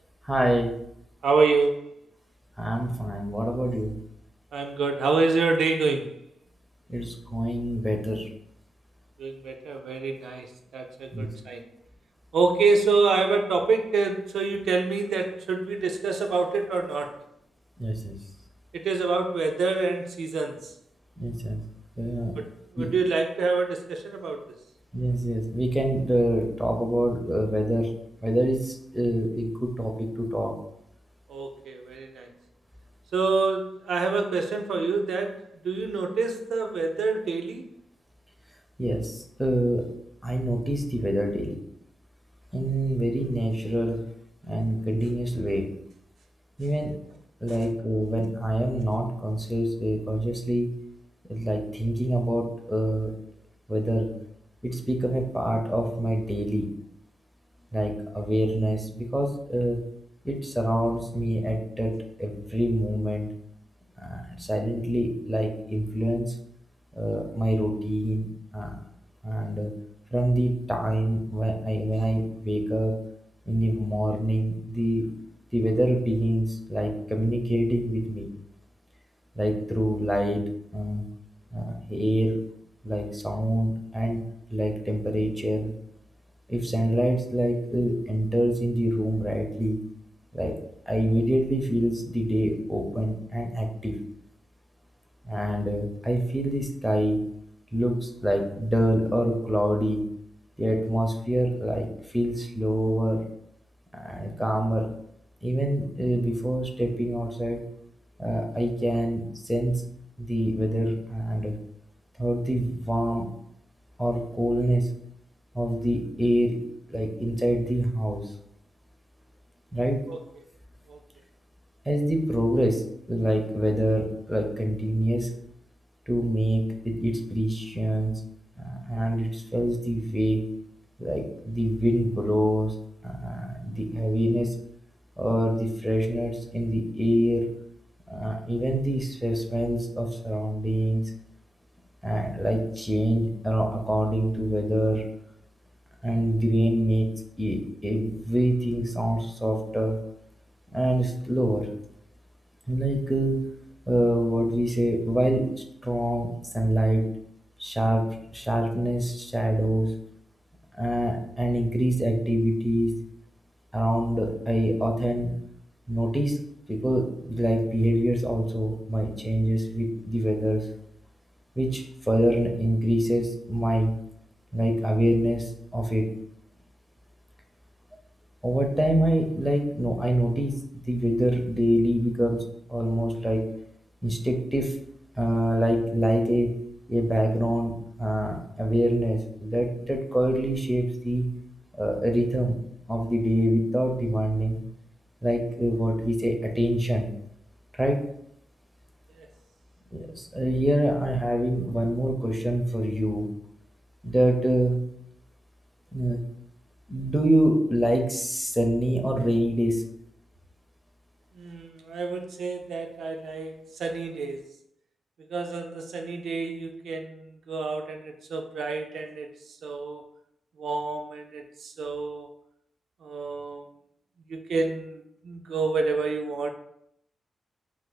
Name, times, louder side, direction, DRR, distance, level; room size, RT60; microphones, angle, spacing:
voice 1, 0.2-0.7 2.6-4.0 6.9-8.3 11.1-11.3 17.8-18.2 21.2-21.6 22.0-22.4 22.8-22.9 24.9-28.0 28.2-30.5 38.8-39.9 40.2-41.6 42.5-44.1 44.4-45.7 46.6-47.0 47.4-50.7 51.3-53.1 53.7-54.1 54.6-56.7 57.7-59.8 60.2-63.3 64.0-66.4 66.9-68.8 69.2-69.7 70.1-73.0 73.5-75.1 75.5-78.3 79.4-80.4 80.7-81.0 81.5-82.4 82.8-84.2 84.5-85.7 86.5-89.8 90.3-90.6 90.9-94.0 95.2-97.2 97.7-100.0 100.6-103.2 103.9-104.9 105.4-107.6 108.2-109.8 110.2-111.5 112.2-113.3 114.0-114.9 115.5-116.6 116.9-118.2 119.7-120.0 121.9-125.3 126.1-128.2 128.6-130.6 131.0-132.8 133.0-134.5 135.2-137.5 138.1-141.1 142.0-145.1 146.0-147.1 147.4-150.0 150.7-151.7 152.7-153.5 153.9-157.1 157.6-159.9 160.8-163.0 163.7-165.3 165.9-166.4 166.7-170.7 171.6-173.9 174.5-176.1 178.4-182.4 182.7-183.5 184.0-184.8 185.2-186.5 186.9-191.3 191.7-192.6 192.9-194.6 195.2-197.1 197.7-198.0 199.9-203.3 204.0-204.8 205.9-206.2 206.9-209.8, equal, ahead, 3 dB, 0.5 m, -26 dB
voice 2, 1.2-1.9 4.5-6.1 9.2-11.6 12.3-17.2 18.7-20.7 22.4-22.5 22.7-24.4 31.3-32.3 33.1-37.7 47.5-47.7 120.1-120.2 120.9-121.0 199.2-199.3 211.4-214.4 215.3-219.3 219.6-220.0 220.6-222.3 223.0-223.7 224.3-226.5, right 4 dB, 90° right, 4 dB, 0.4 m, -27 dB
2.5 x 2.4 x 3.8 m, 0.73 s
wide cardioid pair, 125°, 0 cm